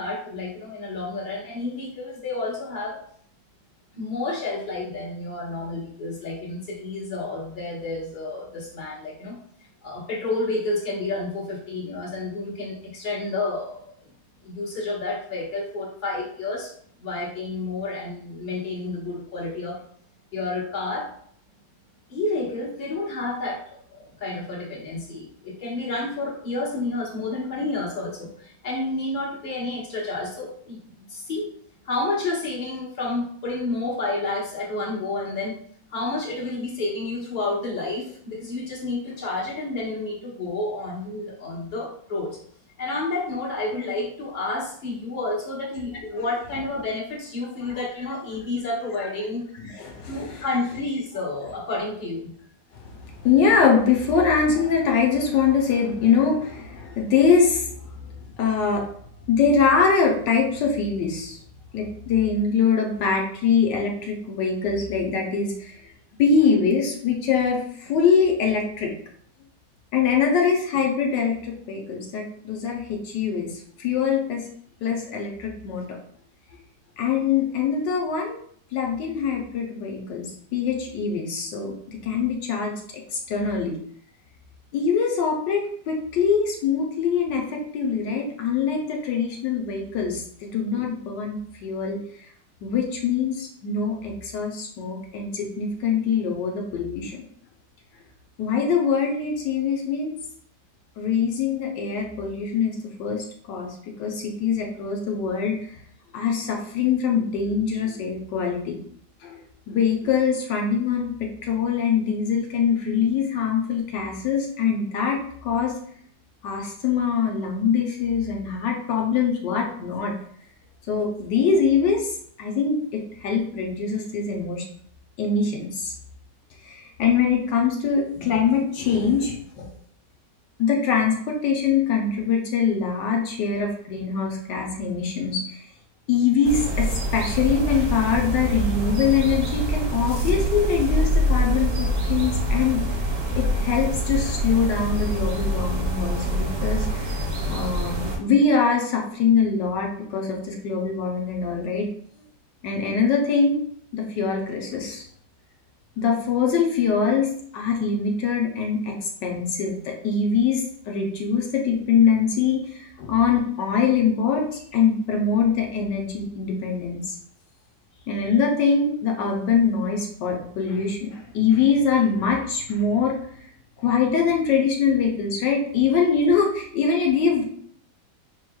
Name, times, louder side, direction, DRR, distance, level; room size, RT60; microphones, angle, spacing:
voice 1, 0.0-3.0 3.9-9.4 9.8-13.9 14.4-16.7 17.0-19.8 20.3-21.1 22.1-31.5 31.8-35.5 35.9-42.4 42.8-49.4 50.1-52.3, left 2 dB, 30° left, -5 dB, 1.2 m, -30 dB
voice 2, 49.6-50.4 52.8-57.7 58.4-58.8 59.3-61.4 61.7-65.7 66.2-68.9 69.9-73.5 73.8-74.4 74.8-75.8 77.0-78.4 78.7-80.3 80.5-82.7 83.3-83.7 84.7-92.0 92.6-97.2 98.4-100.1 101.0-103.7 104.0-105.6 106.1-108.8 109.2-109.4 109.7-111.1 111.4-115.7 116.4-120.1 120.9-122.1 122.4-124.6 125.2-125.9 126.6-129.7 130.6-135.6 136.1-136.9 137.1-142.8 143.4-147.1 147.5-151.9 152.6-153.6 153.9-155.0 156.0-157.3 157.5-158.9 159.2-164.4 164.7-167.0 168.1-173.2 173.8-177.4, left 6 dB, 85° left, 1 dB, 1.4 m, -23 dB
sound 1, 136.4-148.2, equal, 60° right, 1.3 m, -25 dB
4.7 x 3.8 x 2.3 m, 0.62 s
omnidirectional pair, 1.9 m